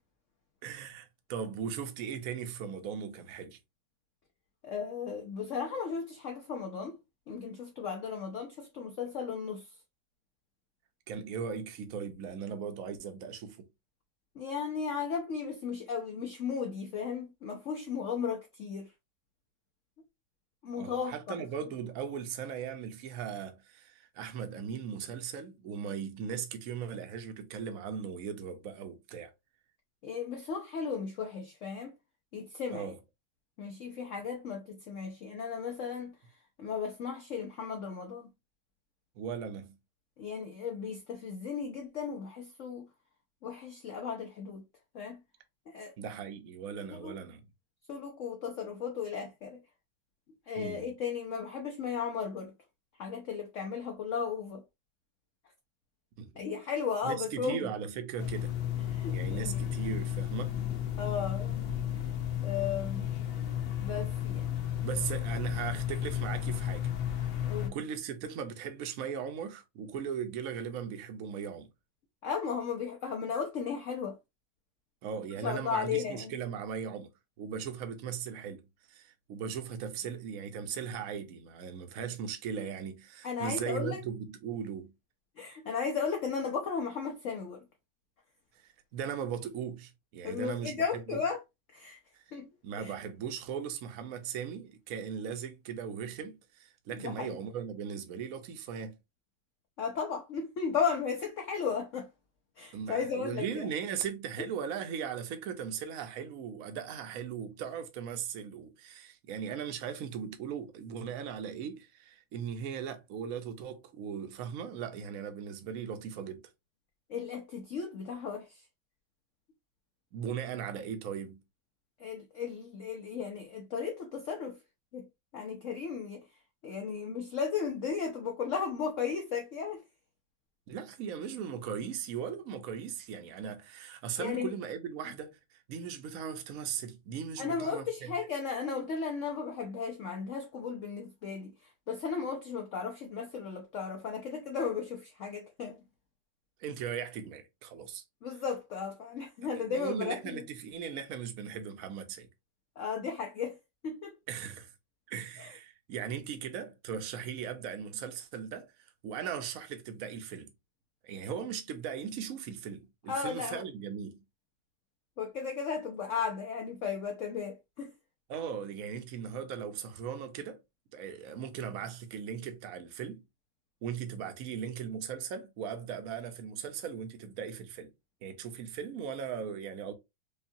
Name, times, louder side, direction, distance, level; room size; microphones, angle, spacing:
voice 1, 0.6-3.6 11.1-13.7 20.8-29.3 32.7-33.0 39.2-39.8 46.0-47.5 50.6-50.9 56.2-56.4 57.0-58.5 59.1-60.6 64.8-67.4 67.7-71.7 75.0-77.1 77.4-84.9 88.6-91.2 92.1-92.2 92.6-99.0 102.7-116.4 120.1-121.4 130.7-138.1 146.6-148.0 149.7-152.3 154.3-154.7 155.1-160.5 161.0-164.2 168.3-170.6 170.9-173.2 173.8-177.9 178.2-179.9, right 7 dB, 60° right, 1.0 m, -38 dB
voice 2, 4.6-7.0 7.3-9.7 14.3-18.9 20.6-21.4 30.0-31.9 32.3-32.9 33.6-36.2 36.6-38.3 40.2-42.9 43.4-44.6 44.9-45.2 45.7-45.9 46.9-47.1 47.9-49.6 50.5-52.5 53.0-54.6 56.4-57.7 58.9-59.6 61.0-61.5 61.9-62.1 62.4-63.1 63.8-64.6 67.4-67.7 72.2-74.2 75.4-76.3 83.2-84.0 85.4-87.6 90.2-91.4 91.7-92.0 92.3-92.5 92.8-92.9 96.9-97.4 99.8-102.1 102.6-103.7 117.1-118.6 122.0-124.6 124.9-125.1 125.3-126.3 126.6-129.8 134.2-134.5 137.4-145.8 148.2-150.4 152.8-153.6 153.8-154.2 155.4-155.5 163.1-163.6 165.2-167.9, left 6 dB, 65° left, 0.7 m, -35 dB
sound 1, 58.2-67.7, left 10 dB, 90° left, 1.6 m, -33 dB
5.3 x 2.4 x 2.7 m
omnidirectional pair, 2.1 m